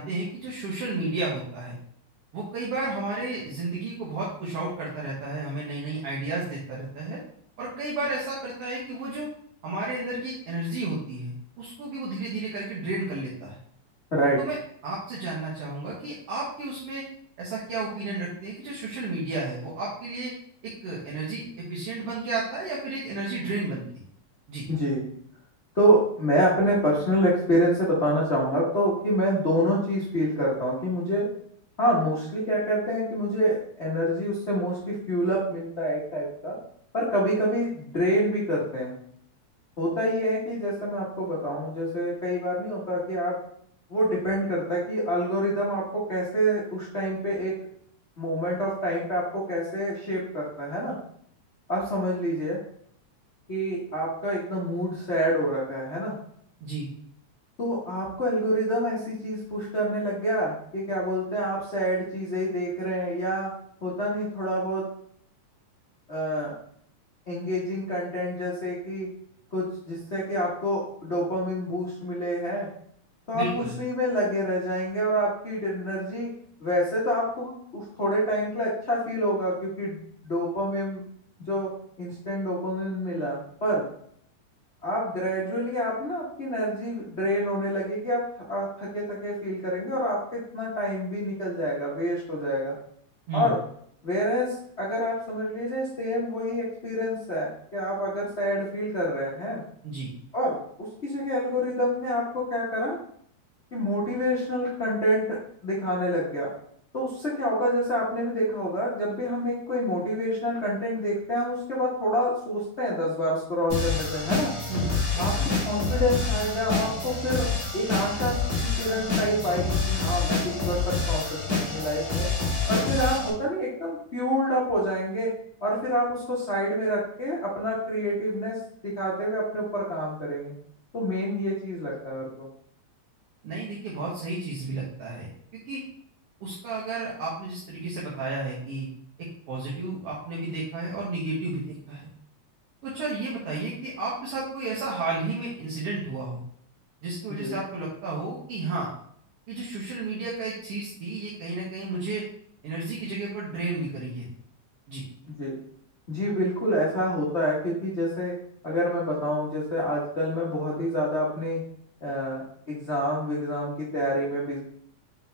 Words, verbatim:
हैं कि जो सोशल मीडिया होता है, वो कई बार हमारे ज़िंदगी को बहुत पुश आउट करता रहता है, हमें नई-नई आइडियाज़ देता रहता है और कई बार ऐसा करता है कि वो जो हमारे अंदर की एनर्जी होती है, उसको भी वो धीरे-धीरे करके ड्रेन कर लेता है। तो राइट। मैं आपसे जानना चाहूँगा कि आपके उसमें ऐसा क्या ओपिनियन रखते हैं कि जो सोशल मीडिया है, वो आपके लिए एक एनर्जी एफिशिएंट बन के आता है या फिर एक एनर्जी ड्रेन बनती है? जी। जी। तो मैं अपने पर्सनल एक्सपीरियंस से बताना चाहूँगा तो कि मैं दोनों चीज़ फ़ील करता हूँ कि मुझे हाँ, मोस्टली क्या कहते हैं कि मुझे एनर्जी उससे मोस्टली फ्यूल अप मिलता है एक टाइप का, पर कभी-कभी ड्रेन भी करते हैं। होता ये है कि जैसे मैं आपको बताऊँ, जैसे कई बार नहीं होता कि आप वो डिपेंड करता है कि एल्गोरिदम आपको कैसे उस टाइम पे एक मोमेंट ऑफ टाइम पे आपको कैसे शेप करता है, है ना? आप समझ लीजिए कि आपका एकदम मूड सैड हो रखा है, है ना? जी। तो आपको एल्गोरिदम ऐसी चीज़ पुश करने लग गया कि क्या बोलते हैं, आप सैड चीज़ें ही देख रहे हैं या होता नहीं थोड़ा बहुत अ, एंगेजिंग कंटेंट जैसे कि कुछ जिससे कि आपको डोपामिन बूस्ट मिले हैं, तो आप बिल्कुल। उसी में लगे रह जाएँगे और आपकी एनर्जी वैसे तो आपको उस थोड़े टाइम के लिए अच्छा फ़ील होगा क्योंकि डोपामिन जो इंस्टेंट डोपामिन मिला, पर आप ग्रेजुअली आप ना आपकी एनर्जी ड्रेन होने लगेगी, आप आप थके-थके फ़ील करेंगे और आपका इतना टाइम भी निकल जाएगा, वेस्ट हो जाएगा। और हुँ। व्हेयरएज़ अगर आप समझ लीजिए सेम वही एक्सपीरियंस है कि आप अगर सैड फ़ील कर रहे हैं जी। और उसकी जगह एल्गोरिदम ने आपको क्या करा कि मोटिवेशनल कंटेंट दिखाने लग गया। तो उससे क्या होगा, जैसे आपने भी देखा होगा जब भी हम एक कोई मोटिवेशनल कंटेंट देखते हैं, हम उसके बाद थोड़ा सोचते हैं दस बार स्क्रॉल करने से, है ना? आपको कॉन्फिडेंस आएगा, आपको फिर एक आशा किरण टाइप आएगी कि हाँ, मैं कुछ कर सकता हूँ फिर अपनी लाइफ में। और फिर आप होता नहीं एकदम फ्यूल्ड अप हो जाएँगे और फिर आप उसको साइड में रख के अपना क्रिएटिवनेस दिखाते हुए अपने ऊपर काम करेंगे। तो मेन ये चीज़ लगता है मेरे को। नहीं देखिए, बहुत सही चीज़ भी लगता है क्योंकि उसका अगर आपने जिस तरीके से बताया है कि एक पॉजिटिव आपने भी देखा है और नेगेटिव भी देखा है। तो अच्छा ये बताइए कि आपके साथ कोई ऐसा हाल ही में इंसिडेंट हुआ हो, जिसकी वज़ह से जी। आपको लगता हो कि हाँ, ये जो सोशल मीडिया का एक चीज़ थी, ये कहीं न कहीं मुझे एनर्जी की जगह पर ड्रेन भी कर रही है? जी। जी। जी, बिल्कुल ऐसा होता है क्योंकि जैसे अगर मैं बताऊँ, जैसे आजकल मैं बहुत ही ज़्यादा अपने अ, एग्ज़ाम विग्ज़ाम की तैयारी में भी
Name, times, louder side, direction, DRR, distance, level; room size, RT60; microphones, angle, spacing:
voice 1, 0.0-1.8 2.3-7.2 7.6-9.3 9.6-13.6 14.4-14.6 14.8-17.0 17.4-20.3 20.6-24.0 24.5-24.7 56.6-56.9 73.3-73.8 93.3-93.5 99.8-100.1 114.7-115.5 133.4-135.3 135.7-135.8 136.4-138.9 139.2-142.1 142.8-146.4 147.0-148.9 149.5-152.3 152.6-154.3 154.9-155.0, right 3 dB, 55° right, -5 dB, 2.0 m, -32 dB
voice 2, 24.7-25.0 25.7-31.3 31.8-36.6 36.9-38.9 39.8-43.4 43.9-47.6 48.2-51.0 51.7-52.6 53.5-56.2 57.6-63.5 63.8-64.9 66.1-66.5 67.3-69.1 69.5-72.7 73.3-76.3 76.6-81.0 81.4-81.7 82.0-83.9 84.8-92.7 93.3-93.6 94.0-99.6 100.3-103.0 103.7-105.4 105.6-106.5 106.9-114.5 115.2-115.3 115.6-117.5 117.7-122.3 122.7-125.3 125.6-128.6 128.8-130.5 130.9-132.5 147.4-147.6 155.4-155.6 156.1-158.3 158.6-161.6 162.0-164.6, equal, 60° left, -6 dB, 0.7 m, -27 dB
sound 1, 113.7-123.3, left 3 dB, 20° left, 2.0 m, -27 dB
5.5 x 5.2 x 3.4 m, 0.64 s
omnidirectional pair, 3.5 m